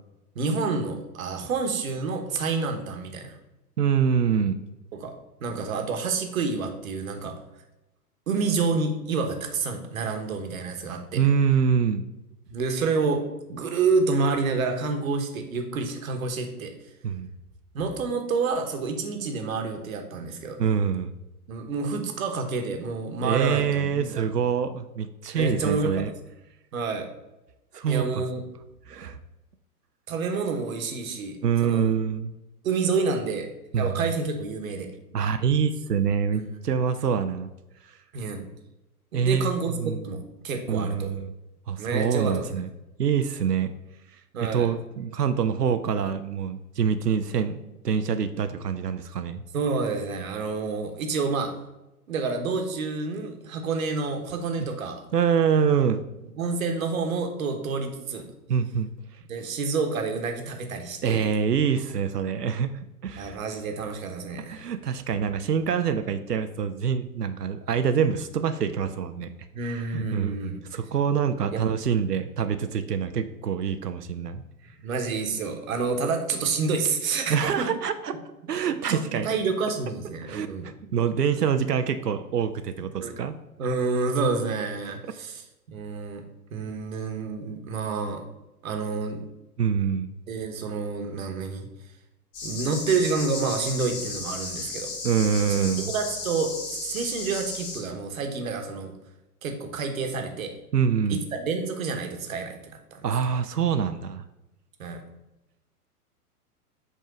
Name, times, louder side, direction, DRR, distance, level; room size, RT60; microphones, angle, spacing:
voice 1, 0.3-3.3 4.9-5.1 5.4-7.3 8.3-11.2 12.5-13.2 13.5-16.7 17.7-20.6 21.5-24.2 25.3-26.1 26.7-27.1 27.8-28.4 30.1-31.9 32.6-33.5 33.8-34.9 36.3-36.4 38.1-38.4 39.1-41.1 41.8-42.6 44.3-44.7 49.5-51.5 52.1-55.0 56.4-58.3 59.3-61.2 63.1-64.6 69.5-70.6 71.5-71.7 74.8-77.7 78.6-80.7 83.0-83.2 83.6-85.4 85.7-86.2 86.5-88.2 88.6-89.2 90.3-91.7 92.4-94.9 95.8-98.9 99.4-100.5 101.1-102.6 102.9-103.0 104.8-105.0, right 4 dB, 60° right, 5 dB, 1.1 m, -28 dB
voice 2, 3.8-4.6 11.1-12.0 17.0-17.3 20.6-21.1 23.2-26.1 27.7-28.2 28.9-29.2 31.4-32.3 33.7-34.1 35.1-37.5 37.8-38.0 39.1-39.5 39.8-40.0 40.7-41.3 41.7-42.7 43.0-43.7 44.5-49.4 54.6-54.7 55.1-56.0 58.5-58.9 61.0-62.7 63.0-63.4 64.5-69.3 69.6-70.4 70.7-74.4 77.3-78.1 78.5-79.3 80.2-83.4 89.6-90.1 95.0-95.9 100.7-101.2 103.0-104.2, right 7 dB, 90° right, 9 dB, 0.5 m, -25 dB
sound 1, 92.3-97.8, left 3 dB, 30° left, 1.2 m, -35 dB
5.4 x 3.6 x 5.1 m, 0.95 s
figure-of-eight pair, 105°, 46 cm